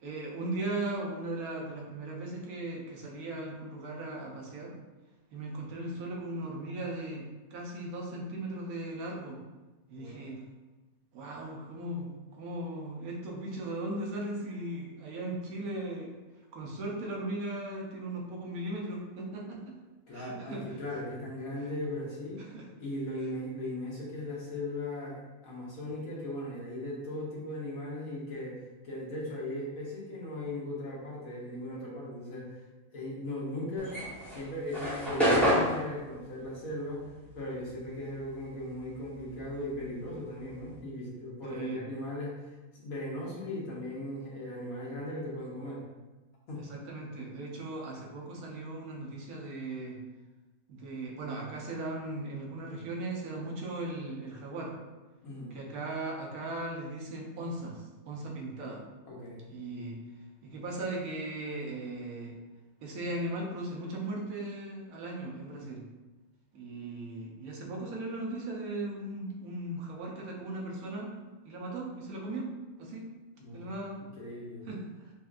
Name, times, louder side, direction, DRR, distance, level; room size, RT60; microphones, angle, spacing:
voice 1, 0.0-4.7 5.3-9.4 9.9-10.4 11.1-16.1 16.5-19.8 20.1-20.6 22.4-22.7 41.4-41.8 46.6-50.0 50.7-54.7 55.5-58.8 59.5-60.0 60.4-62.4 62.8-65.8 66.5-71.1 71.4-72.5 72.8-73.1 73.5-74.0 74.7-74.8, right 2 dB, 80° right, -1 dB, 1.2 m, -38 dB
voice 2, 9.9-10.3 20.1-22.4 22.8-28.6 28.8-32.5 32.9-34.0 34.3-37.1 37.3-45.8 46.5-46.6 55.2-55.5 59.1-59.4 73.4-73.7 74.0-74.6, left 1 dB, 80° left, -4 dB, 1.4 m, -38 dB
sound 1, 33.8-38.5 38.8-40.8, equal, ahead, 0.9 m, -29 dB
5.4 x 2.4 x 2.4 m, 1.1 s
omnidirectional pair, 1.5 m